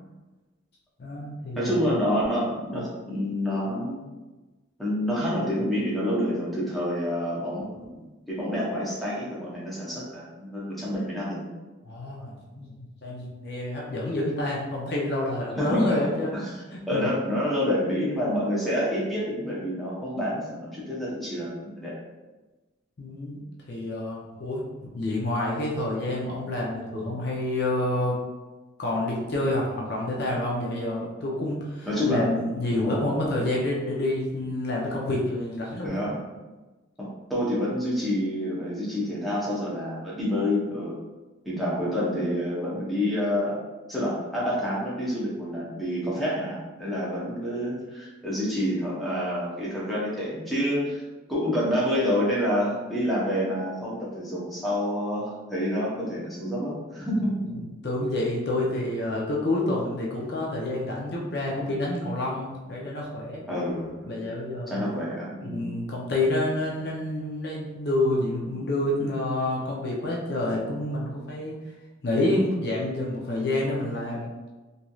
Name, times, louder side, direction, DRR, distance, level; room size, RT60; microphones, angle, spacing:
voice 1, 1.0-1.8 2.7-2.8 11.9-16.3 16.7-17.1 23.0-23.4 23.7-24.7 24.9-28.2 28.8-36.0 57.5-63.4 64.1-64.9 65.4-71.6 72.0-74.3, left 1 dB, 50° left, -3 dB, 0.5 m, -28 dB
voice 2, 1.6-4.0 4.8-11.5 15.6-16.0 16.3-16.5 16.9-22.0 31.9-32.3 32.8-33.1 35.8-36.2 37.0-41.0 41.5-43.6 43.9-51.0 51.3-57.4 63.5-64.2 64.7-65.7, equal, ahead, -8 dB, 0.7 m, -28 dB
3.0 x 2.6 x 2.3 m, 1.2 s
head